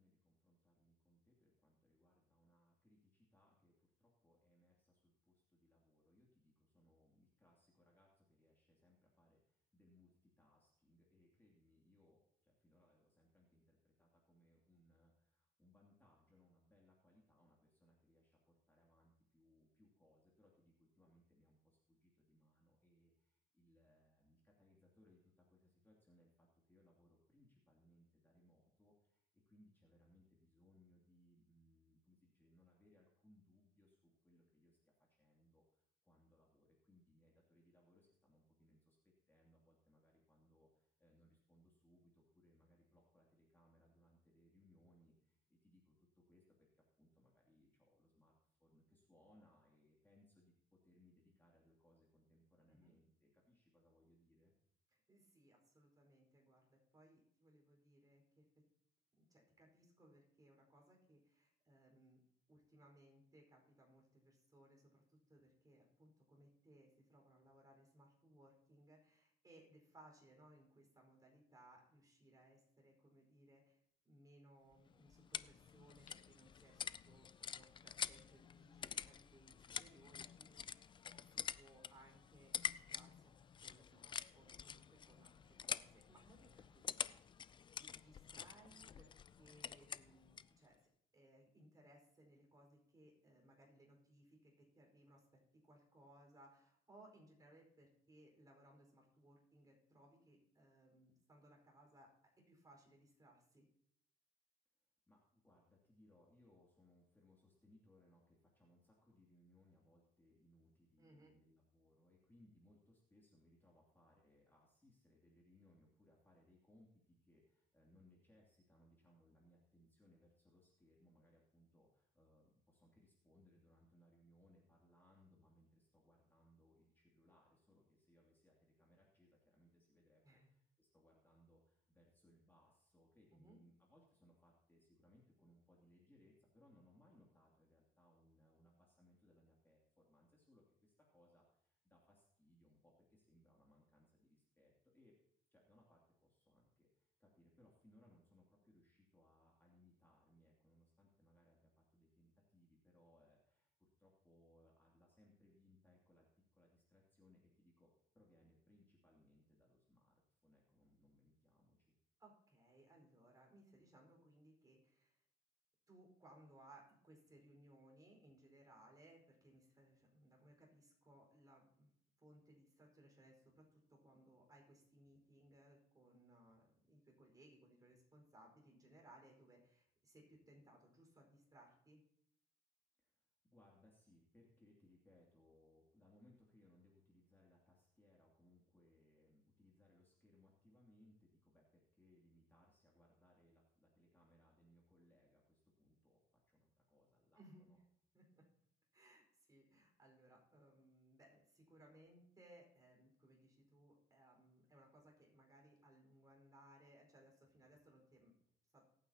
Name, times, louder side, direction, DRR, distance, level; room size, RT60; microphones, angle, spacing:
voice 1, 0.0-54.5 86.4-87.2 105.1-145.1 145.5-156.3 156.5-161.9 183.0-183.1 183.4-197.8, left 1 dB, 10° left, -3 dB, 2.8 m, -71 dB
voice 2, 54.9-58.4 59.2-62.2 62.5-73.8 74.0-83.3 83.6-87.3 87.8-89.1 89.4-90.8 91.1-95.2 95.6-102.1 102.5-103.6 111.0-111.3 130.2-130.5 133.3-133.6 162.2-165.1 165.9-171.9 172.2-182.0 197.3-197.7 198.1-198.5 198.9-208.3 208.7-208.8, right 1 dB, 20° right, 0 dB, 4.9 m, -66 dB
sound 1, 74.7-90.6, left 7 dB, 30° left, 0.3 m, -48 dB
sound 2, 75.9-77.2 77.7-77.8, left 7 dB, 45° left, 1.2 m, -70 dB
23.0 x 9.1 x 2.9 m, 0.70 s
cardioid pair, 110°, 17 cm